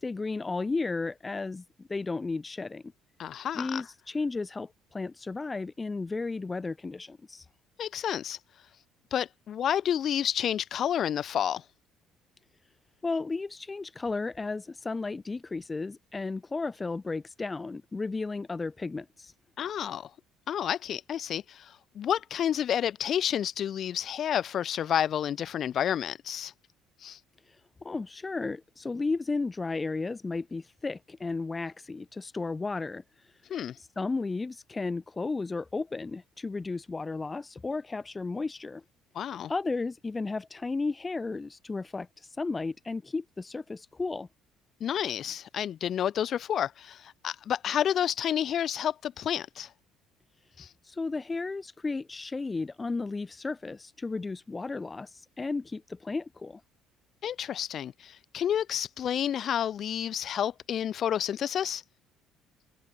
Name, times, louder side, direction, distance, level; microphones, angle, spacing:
voice 1, 0.0-2.8 3.5-7.5 13.0-19.3 27.4-33.4 33.8-38.8 39.5-44.3 50.8-56.6, left 3 dB, 15° left, 1.0 m, -34 dB
voice 2, 3.2-3.8 7.8-8.4 9.1-11.6 19.6-20.1 20.5-26.5 27.0-27.2 33.5-33.8 39.1-39.5 44.8-49.7 50.6-50.7 57.2-61.8, left 9 dB, 40° left, 3.0 m, -30 dB
cardioid pair, 170°, 0 cm